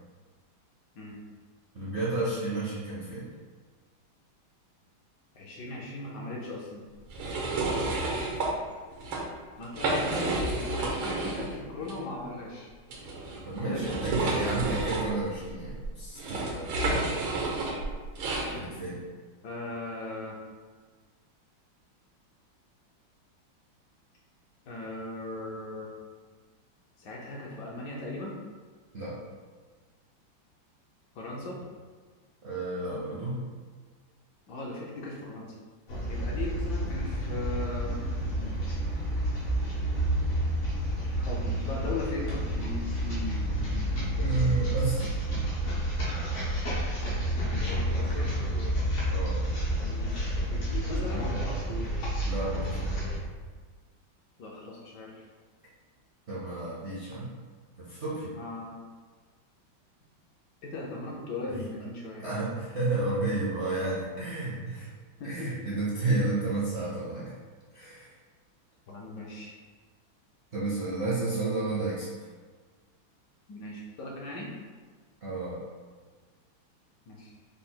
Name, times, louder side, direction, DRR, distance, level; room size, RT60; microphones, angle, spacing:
voice 1, 1.7-3.3 7.6-8.1 11.2-11.3 13.4-16.7 18.5-19.0 28.9-29.2 32.4-33.4 43.9-45.1 49.1-49.4 52.2-52.7 56.3-57.3 57.8-58.4 62.2-64.9 65.2-67.3 67.7-68.1 70.5-72.1 75.2-75.6, right 2 dB, 55° right, -8 dB, 0.7 m, -31 dB
voice 2, 5.3-6.9 9.6-12.7 13.6-13.9 18.5-18.6 19.4-20.4 24.7-25.9 27.0-28.4 31.1-31.6 34.5-35.5 36.1-38.0 41.2-42.5 47.5-48.3 49.8-51.3 54.4-55.2 58.3-58.8 60.6-62.3 65.2-65.7 68.9-69.5 73.5-74.5 77.1-77.3, left 2 dB, 65° left, -3 dB, 1.2 m, -38 dB
sound 1, 7.1-8.5 8.9-9.2 9.6-11.5 11.8-11.9 12.9-18.5, right 2 dB, 85° right, 1.7 m, -30 dB
sound 2, 35.9-53.2, right 1 dB, 80° left, 2.1 m, -30 dB
5.3 x 2.0 x 4.4 m, 1.4 s
omnidirectional pair, 2.2 m